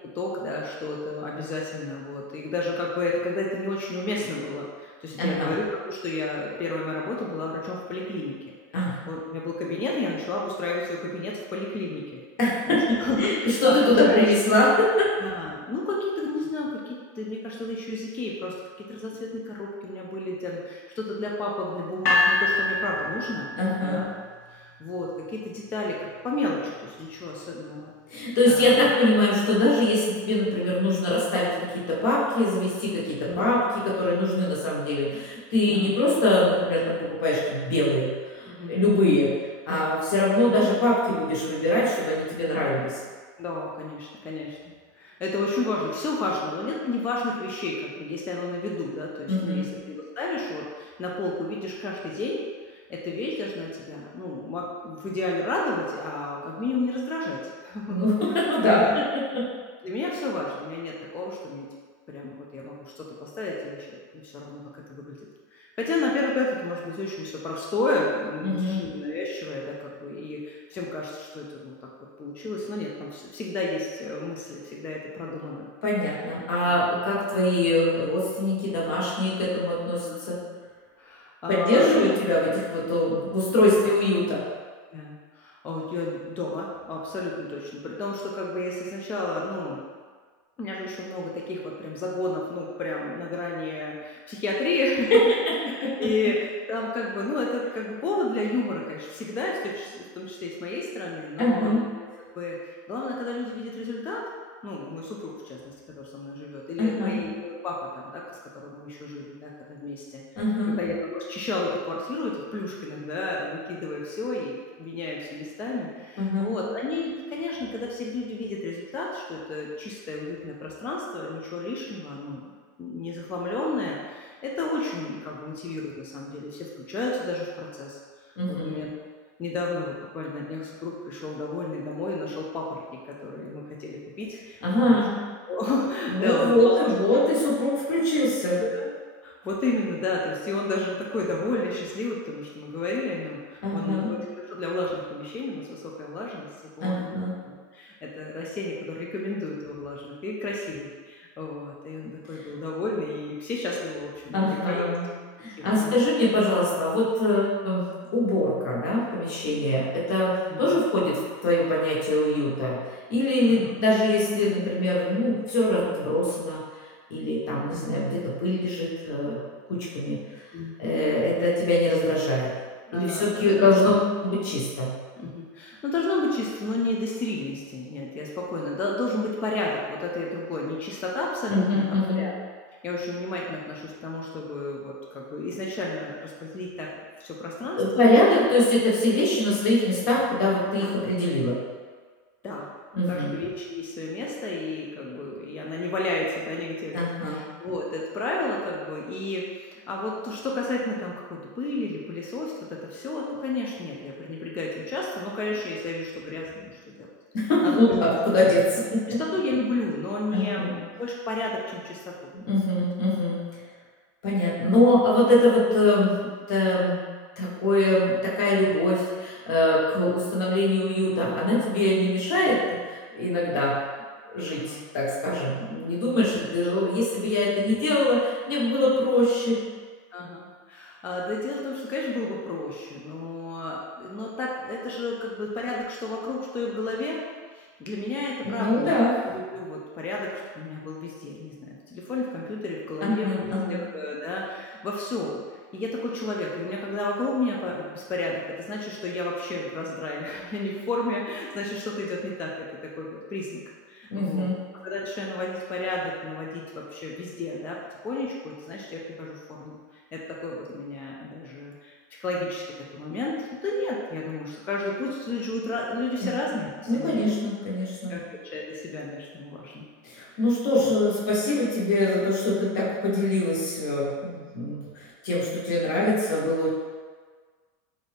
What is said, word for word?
Ток, да, что это обязательно, вот. И даже как бы это когда это не очень уместно было. То есть это я Ага. говорю про то, что я первая моя работа была врачом в поликлинике. А. Вот у меня был кабинет, и я начала обустраивать свой кабинет в поликлинике. И что ты туда принесла? Да, ну, какие-то, не знаю, какие-то, мне кажется, это еще из "Икеи", просто какие-то разноцветные коробки у меня были, там что-то для папок, для бумаг, ну, то, что мне правда нужно, да. Ага. Вот, какие-то детали, как по мелочи, то есть ничего особенного. То есть я А так понимаю, что даже если тебе, например, нужно расставить какие-то папки, завести какие-то Мгм. папки, которые нужны на самом деле, ты не просто, например, там покупаешь там белые, Мгм. любые, а всё равно даже папки будешь выбирать, чтобы они тебе нравились. Да, конечно, конечно. Это очень важно. Всё важно, но нет неважных вещей, как бы, если оно на виду, да. То есть, ну, если Мгм. ты его ставишь вот на полку, видишь каждый день, эта вещь должна тебя, ну, ма в идеале радовать, а как минимум не раздражать. Ну да. Для меня всё важно. У меня нет такого, что мне типа прям вот я могу что-то поставить, и вообще мне всё равно, как это выглядит. Хотя на первый взгляд это может быть очень всё простое, м, совершенно Мгм. ненавязчивое, да, как бы, и всем кажется, что это вот так вот получилось. Но нет, там вс всегда есть, э, мысли, всегда это продумано. Понятно. А как твои родственники, домашние к этому относятся? А Поддерживают тебя в этих вот, о в устройстве уюта? Да. А вот я да, абсолютно точно. При том, что как бы если сначала, ну, у меня же еще много таких вот прям загонов, ну, прям на грани психиатрии. И там как бы, ну, это как бы повод для юмора, конечно, всегда, в том числе в том числе и с моей стороны, но Мгм. как бы главное, когда люди видят результат, ну, мой супруг, в частности, который со мной живет, или мои Ага. папа там, да, с которым мы еще жили, да, когда вместе. Когда я Ага. там расчищала эту квартиру, этих Плюшкиных, да, выкидывая всё и меняя всё местами. Вот. Ага. Они, конечно, когда все люди видят результат, что это чистое уютное пространство, ничего лишнего, ну, не захламлённое, это очень как бы мотивирует на самом деле. Все включаются даже в процесс. Вот у меня Мгм. недавно, вот буквально на днях, супруг пришёл довольный домой и нашёл папоротник, который мы хотели купить. Вот. Ага. Да, он Вот вот, классно вот и супруг включился. Да. Вот именно, да. То есть и он даже такой довольный, счастливый, потому что мы говорили о нём. Он Ага. очень хорошо для влажных помещений, у нас высокая влажность. Вот. Ага. Это растение, которое рекомендуют во влажных, и красивый. Вот. И он такой был довольный, и все счастливы, в общем. И поесть Ага. А красиво. скажи мне, пожалуйста, вот, э, уборка, да, помещения- это Мгм. тоже входит в твоё понятие уюта? Или даже если, например, ну, всё разбросано или там, не знаю, где-то пыль лежит, э, кучками, М. э, это тебя не раздражает? Или А, всё-таки слушай должно быть чисто? Мгм. Ну, должно быть чисто, но не до стерильности. Нет, я спокойна. До должен быть порядок. Вот это и другое. Не чистота Мгм, абсолютная, а порядок. мгм. Я очень внимательно отношусь к тому, чтобы вот как бы изначально распределить так всё Э, пространство. порядок, то есть это все вещи на своих местах, куда вот ты их определила? Да, у каждой Мгм. вещи есть своё место, и как бы и она не валяется, да, нигде. Ага. Вот это правило как бы. И, а вот что касательно там какой-то пыли или пылесосить, вот это всё, ну, конечно, нет, я пренебрегаю этим часто. Но, конечно, если я вижу, что грязно, ну, что делать? А Ну да, куда деться? чистоту я люблю, но не Ага. больше порядок, чем чистоту. Мгм, мгм. Понятно. Но, а вот это вот, э, т такое такая любовь, э, к установлению уюта, она тебе не мешает иногда жить, так скажем? Не думаешь ли ты: "О, если бы я это не делала, мне бы было проще"? Ага. А, да дело в том, что, конечно, было бы проще, но но так это же как бы порядок, что вокруг, что и в голове. Для меня это правда. Ну Я да. люблю вот порядок, чтобы у меня был везде, не знаю, в телефоне, в компьютере, в голове, в Ага, мыслях, ага. э, да, во всём. И я такой человек. И у меня, когда вокруг меня по беспорядок, это значит, что я вообще в раздрае, я не в форме, значит, что-то идёт не так. Это такой вот признак. Вот. Мгм. А когда я начинаю наводить порядок, наводить вообще везде, да, потихонечку, это значит, я прихожу в форму. Это такой вот у меня даже психологический такой момент. Да нет, я думаю, что каждый путь люди живут ра люди все разные, Мгм. Ну, всё-таки. конечно, конечно. Каждый решает для себя, да, что ему важно. Ну что ж, э, спасибо тебе за то, что ты так поделилась, э, м, тем, что тебе нравится. Было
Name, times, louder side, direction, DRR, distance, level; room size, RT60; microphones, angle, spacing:
voice 1, 0.1-8.4 9.1-12.2 12.6-14.3 15.2-23.5 23.8-24.1 24.5-27.9 28.2-28.9 33.3-33.4 35.7-35.9 38.5-38.8 43.4-44.6 44.9-58.1 58.6-58.9 59.8-61.7 62.1-64.0 64.2-64.6 64.9-65.0 65.5-71.7 72.2-75.7 76.6-76.8 78.8-79.0 80.1-80.4 81.0-82.1 84.9-89.8 90.6-95.1 95.7-102.1 102.4-104.3 104.6-110.2 110.7-122.5 122.8-128.0 128.5-128.9 129.4-135.0 135.5-136.9 138.6-138.9 139.2-144.2 144.5-146.5 146.8-147.2 147.4-154.8 155.6-155.9 159.7-159.8 160.5-160.7 163.5-163.7 165.9-166.0 167.7-168.1 170.5-170.8 172.9-173.9 175.2-182.3 182.8-188.1 190.8-190.9 192.4-192.7 193.0-197.0 197.2-207.1 207.6-208.1 209.1-212.3 214.6-214.7 224.5-224.8 226.2-226.4 226.8-226.9 230.1-237.2 237.5-238.9 239.2-245.4 245.7-252.7 253.0-253.6 253.9-254.5 254.8-257.8 258.0-259.8 260.1-262.6 262.9-267.4 268.1-268.2 268.5-269.8, left 2 dB, 20° left, -2 dB, 0.4 m, -31 dB
voice 2, 5.2-5.5 8.7-9.0 12.4-15.1 23.6-24.0 28.1-38.1 38.4-39.3 39.7-43.0 49.3-49.7 57.9-59.5 68.4-68.8 75.8-80.4 81.5-84.4 95.8-95.9 101.4-101.8 106.8-107.2 110.4-110.8 116.2-116.5 128.4-128.8 134.6-135.1 136.1-138.6 143.6-144.1 146.8-147.4 154.3-155.1 155.4-157.8 158.1-162.8 163.1-166.6 167.1-169.4 169.7-170.2 170.8-172.5 172.9-174.9 181.5-182.2 187.8-191.6 192.9-193.4 196.9-197.4 207.3-209.2 210.3-210.7 212.4-213.4 214.2-216.1 216.5-217.0 217.4-222.6 222.9-223.8 224.3-229.6 238.4-239.1 243.0-243.8 254.1-254.6 266.8-268.1 270.0-276.7, left 1 dB, 90° left, -5 dB, 1.2 m, -23 dB
sound 1, 22.1-24.2, left 3 dB, 65° left, 0.8 m, -25 dB
3.9 x 2.6 x 3.3 m, 1.5 s
supercardioid pair, 170°, 10 cm